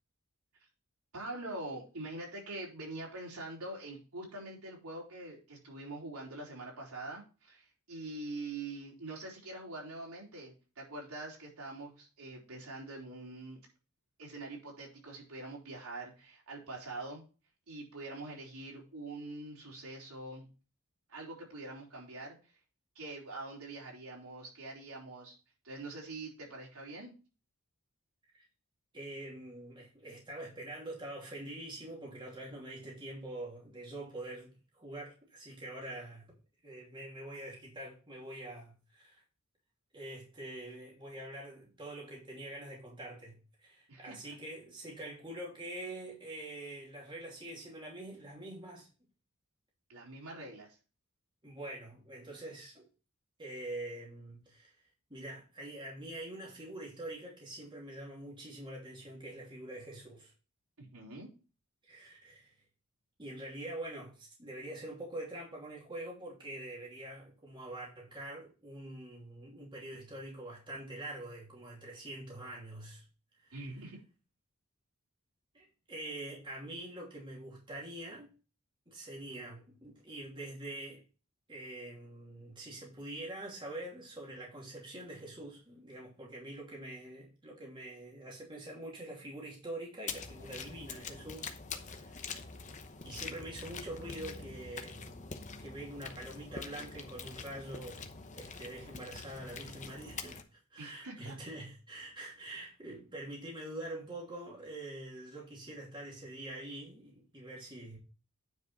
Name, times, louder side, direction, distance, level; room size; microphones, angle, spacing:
voice 1, 1.1-13.6 14.2-17.2 17.7-20.5 21.1-22.4 23.0-25.4 25.6-27.1 43.9-44.1 49.9-50.8 60.8-61.3 73.5-74.0 100.8-101.4, right 2 dB, 80° right, 4.0 m, -44 dB
voice 2, 28.9-36.3 36.6-39.2 39.9-48.9 51.4-52.9 53.4-54.7 55.1-60.3 61.8-62.5 63.2-73.0 73.4-73.5 75.5-78.3 78.9-81.0 81.5-91.5 91.9-92.5 93.0-108.0, right 1 dB, 20° right, 2.9 m, -45 dB
sound 1, 90.1-100.4, left 5 dB, 35° left, 0.9 m, -45 dB
9.5 x 5.2 x 4.4 m
head